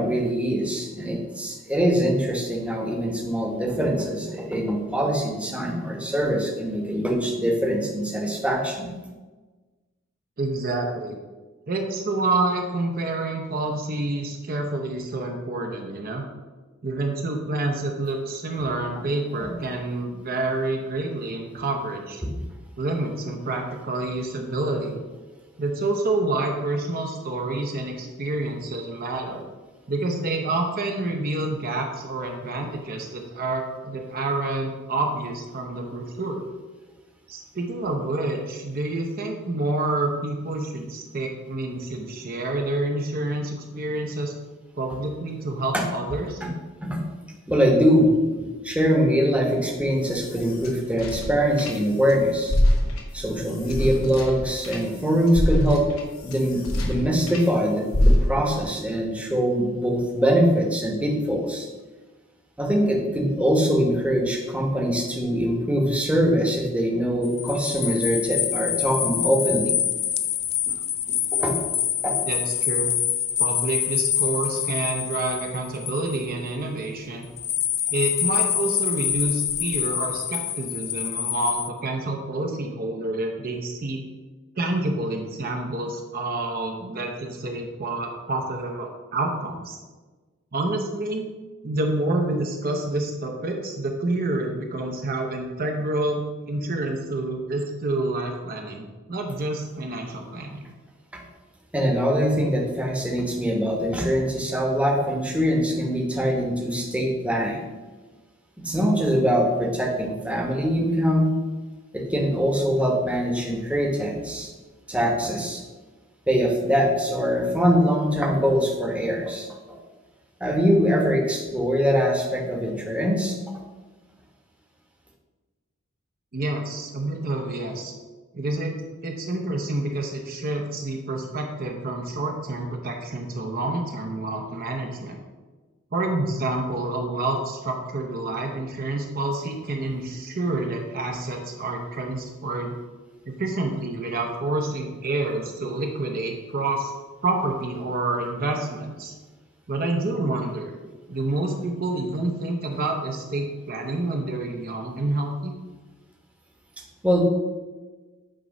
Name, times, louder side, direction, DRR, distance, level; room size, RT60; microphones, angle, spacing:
voice 1, 0.0-8.9 19.4-19.5 22.2-22.3 45.7-45.8 46.4-46.5 46.8-47.0 47.5-48.2 48.6-52.5 53.1-55.8 56.2-61.7 62.6-69.7 71.3-71.5 72.0-72.1 101.1-101.2 101.7-107.6 108.6-111.3 111.9-114.5 114.9-115.6 116.3-119.8 120.4-123.3 157.0-157.2, equal, 5° right, 0 dB, 1.0 m, -23 dB
voice 2, 10.4-11.2 11.7-16.2 16.8-22.2 22.8-25.0 25.6-29.4 29.9-36.4 37.3-44.3 44.7-46.4 72.3-72.9 73.4-77.3 77.9-84.0 84.6-89.8 90.5-91.3 91.6-100.7 126.3-127.9 128.3-135.2 135.9-142.8 143.3-146.9 147.2-149.1 149.7-150.7 151.1-155.5, right 2 dB, 45° right, 2 dB, 0.7 m, -28 dB
sound 1, 49.8-52.1 52.4-57.5 57.9-58.6, left 1 dB, 80° left, 1.2 m, -25 dB
sound 2, 67.2-76.5 77.4-81.7, left 10 dB, 30° left, 0.3 m, -26 dB
8.7 x 3.0 x 5.3 m, 1.3 s
head